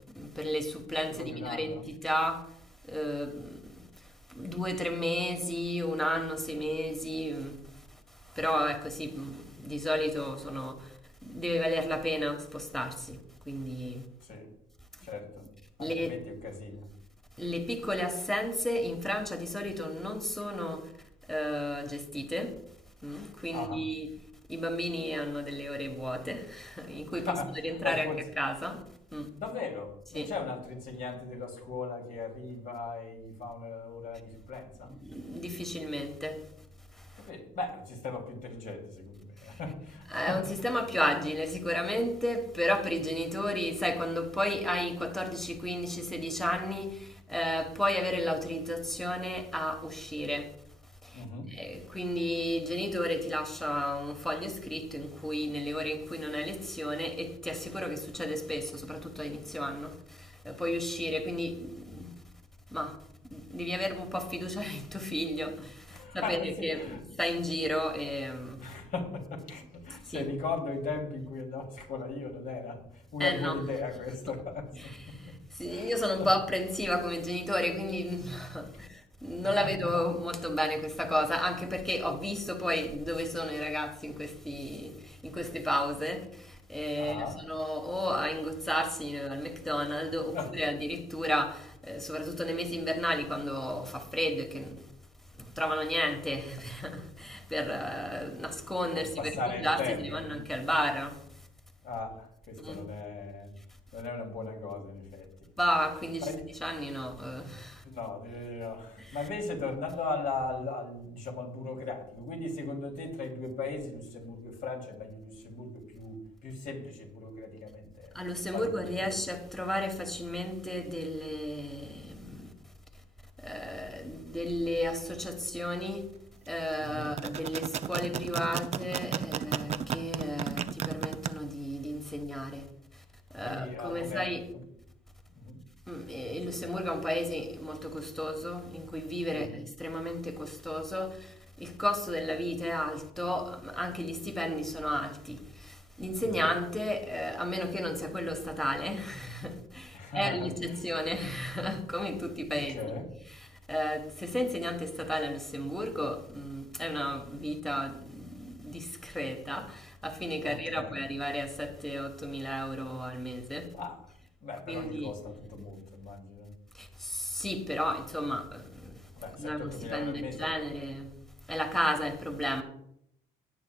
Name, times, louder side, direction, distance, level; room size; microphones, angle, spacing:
voice 1, 0.1-1.8 2.0-2.4 2.9-3.5 4.3-7.6 8.4-10.8 11.2-13.2 13.5-14.0 15.8-16.1 17.4-20.8 21.3-22.5 23.0-24.1 24.5-27.4 27.6-28.1 28.4-28.8 29.1-29.3 30.1-30.3 35.1-36.4 40.1-46.9 47.3-50.5 51.5-59.9 60.4-62.1 62.7-62.9 63.3-65.5 66.1-68.6 70.1-70.2 73.2-73.6 74.8-75.3 75.6-78.7 79.2-84.9 85.2-86.2 86.7-94.7 95.6-101.1 102.6-102.8 105.6-106.3 106.6-107.7 118.1-122.5 123.4-126.0 126.5-132.6 133.3-134.4 135.9-141.1 141.6-145.4 146.0-152.8 153.7-163.7 164.7-165.1 167.0-168.9 169.4-171.1 171.5-172.6, left 1 dB, ahead, 1.4 m, -33 dB
voice 2, 1.1-1.8 14.2-14.5 15.0-15.4 15.8-16.9 23.5-23.8 27.3-28.3 29.3-34.9 37.2-40.8 51.1-51.5 65.9-67.0 68.6-75.3 75.7-75.9 76.2-76.3 79.4-79.6 87.0-87.4 90.3-90.5 99.2-100.4 101.8-103.5 103.9-105.3 106.2-106.5 107.8-118.2 118.5-119.2 126.8-127.1 133.4-134.6 135.3-135.6 136.2-136.7 139.3-139.6 146.2-146.5 149.9-150.8 152.5-153.1 160.4-161.0 163.7-164.0 164.4-166.5 169.1-170.7, left 4 dB, 55° left, 3.0 m, -38 dB
sound 1, 127.0-131.3, right 8 dB, 40° right, 0.6 m, -32 dB
17.5 x 9.4 x 2.4 m
cardioid pair, 110°, 17 cm